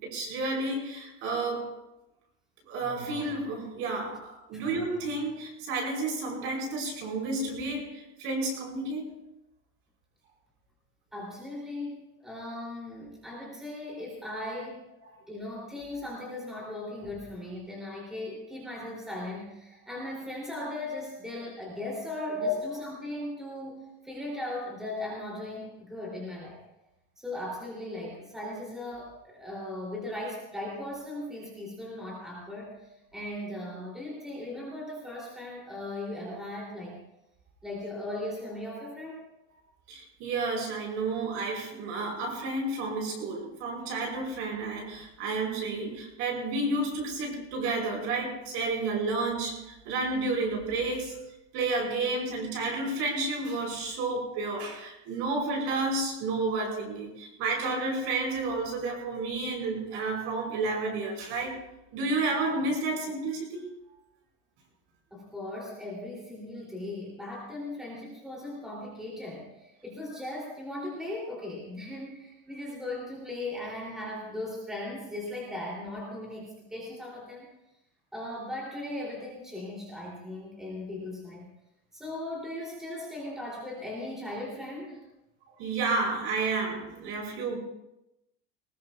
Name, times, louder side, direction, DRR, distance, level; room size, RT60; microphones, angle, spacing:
voice 1, 0.0-1.8 2.7-9.2 22.4-22.9 39.9-51.2 51.5-61.6 61.9-63.6 85.6-87.6, right 3 dB, 50° right, -1 dB, 5.1 m, -31 dB
voice 2, 11.1-14.8 15.3-26.6 27.2-37.0 37.6-39.2 65.1-77.5 78.1-81.5 81.9-85.0, left 1 dB, ahead, -5 dB, 3.1 m, -38 dB
21.0 x 20.0 x 2.4 m, 0.88 s
cardioid pair, 180°, 30 cm